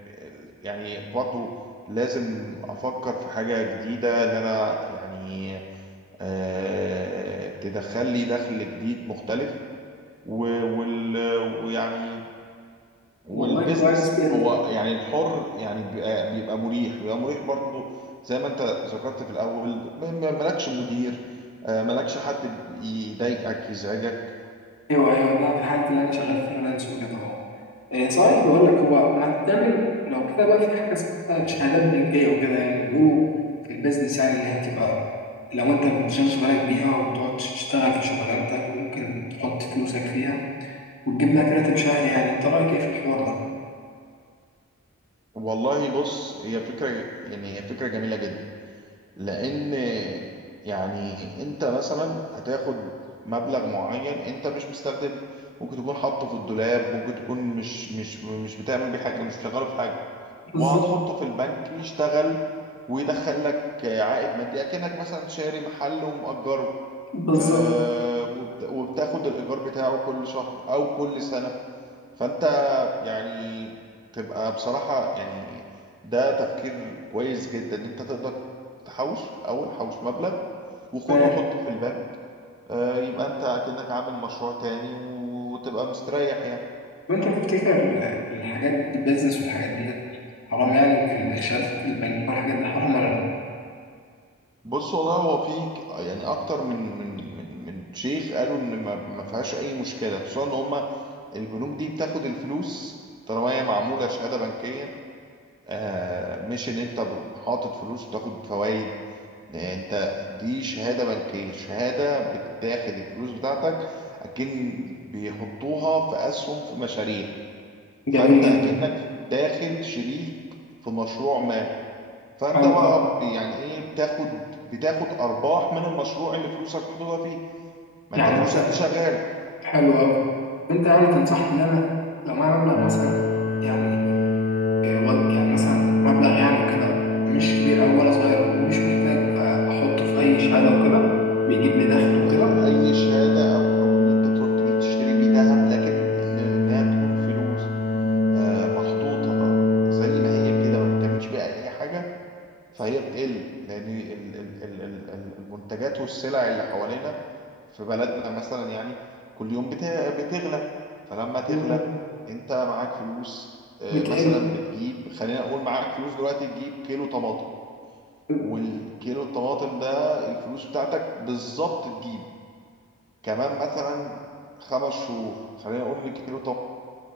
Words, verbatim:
يعني برضه لازم افكر في حاجه جديده، ان انا يعني آه، تدخل لي دخل جديد مختلف. و- وال ويعني والله كويس والبيزنس جدا. هو يعني الحر يعني بيبقى, بيبقى مريح، بيبقى مريح برضه زي ما انت ذكرت في الاول. م- م- مالكش مدير، آه، مالكش حد يضايقك يزعجك. ايوه ايوه، ده في حاله اللي انا شغال فريلانس وكده اه. إيه صحيح، بقول لك هو ما تعمل لو كده بقى في حاجه اسمها شهادات بنكيه وكده، يعني بيقولوا في البيزنس يعني اللي هي بتبقى لو انت بتشتغل شغلانه كبيره وتقعد تشتغل في شغلانتك وممكن تحط فلوسك فيها وتجيب لك راتب شهري. يعني انت رايك ايه في الحوار ده؟ والله بص، هي فكره، يعني هي فكره جميله جدا. لان يعني انت مثلا هتاخد مبلغ معين انت مش مستخدم، ممكن تكون حاطه في الدولاب، ممكن تكون مش مش مش بتعمل بيه حاجه، مش شغاله في حاجه، بالظبط. وهتحطه في البنك يشتغل ويدخل لك عائد مادي، اكنك مثلا شاري محل ومأجره. بالظبط. آه، وبت- وبتاخد الايجار بتاعه كل شهر او كل سنه. فانت يعني تبقى بصراحة يعني ده تفكير كويس جدا، ان انت تقدر تحوش في الاول، حوش مبلغ وخده حطه في البنك. آه، يبقى انت اكنك عامل مشروع تاني وتبقى مستريح يعني. وانت تفتكر الحاجات البيزنس والحاجات ديت حرام يعني؟ الشهادات البنكيه والحاجات دي حرام ولا لا؟ بص والله هو في ك- يعني اكتر من من من من شيخ قالوا ان ما ما فيهاش اي مشكله، خصوصا ان هم البنوك دي بتاخد الفلوس طالما هي معموله شهاده بنكيه. آه، مش ان انت حاطط فلوس وتاخد فوائد. انت دي شهادة بنكية، شهادة بتاخد الفلوس بتاعتك اكن بيحطوها في اسهم في مشاريع. جميل فانت جدا. اكنك داخل شريك في مشروع ما. فانت ايوه بقى ب- يعني ايه، بتاخد بتاخد ارباح من المشروع اللي فلوسك محطوطة فيه. ما انت يعني فلوسك دي انت شغالة. حلو قوي. انت يعني تنصحني ان انا لو معايا مبلغ مثلا، يعني إيه، و- يعني مثلا مبلغ يعني وكده مش كبير أوي ولا صغير ومش محتاج آه، أحطه في أي شهادة وكده ويجيب لي دخل وكده. اي شهادة، او او ان انت تروح تجيب تشتري بيه ذهب، لكن ان انها تكون فلوس آه، محطوطة زي ما هي كده، ما بتعملش بيها أي حاجة. فهي بتقل، لأن ال- ال- ال- ال- ال- المنتجات والسلع اللي حوالينا في بلدنا مثلا يعني كل يوم بت- بتغلى. فلما تغلى مم. أنت معاك فلوس، آه، بتقل. مثلا بتجيب، خلينا نقول معاك فلوس دلوقتي تجيب كيلو طماطم، والكيلو الطماطم ده الفلوس بتاعتك بالظبط تجيب كمان مثلا خمس شهور، خلينا نقول ان كيلو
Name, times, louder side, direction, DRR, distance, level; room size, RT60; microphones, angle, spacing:
voice 1, 0.2-1.5 1.9-5.6 6.2-9.5 10.2-12.2 13.2-17.9 18.2-21.2 21.6-24.2 45.3-48.4 49.2-50.3 50.6-52.9 53.2-55.2 55.6-59.9 60.6-62.4 62.9-66.7 67.4-71.5 72.2-73.8 74.1-75.6 76.0-78.3 78.9-80.4 80.9-82.0 82.7-86.6 94.6-100.8 101.3-102.9 103.3-104.9 105.7-108.9 109.5-117.3 118.2-118.9 119.2-120.3 120.8-121.7 122.4-127.4 128.1-129.2 142.2-147.7 148.3-149.6 149.9-152.1 152.7-157.1 157.7-159.0 159.4-160.6 161.1-161.8 162.3-163.5 163.8-167.4 168.4-172.3 173.2-174.2 174.6-176.5, right 1 dB, 20° right, 2 dB, 0.9 m, -28 dB
voice 2, 13.3-14.4 24.9-27.3 27.9-33.2 33.7-35.0 35.5-40.8 41.1-43.3 60.5-60.8 67.1-67.6 81.1-81.3 87.1-90.0 90.5-93.2 118.1-118.6 122.5-123.0 128.1-128.7 129.6-130.2 130.7-131.9 132.2-133.2 133.6-134.0 134.8-136.9 137.3-141.1 141.5-142.5 161.5-161.8 163.9-164.4 168.3-168.5, left 2 dB, 80° left, -2 dB, 2.0 m, -21 dB
sound 1, 132.7-151.2, left 3 dB, 35° left, 0.4 m, -22 dB
14.0 x 13.0 x 3.2 m, 2.1 s
head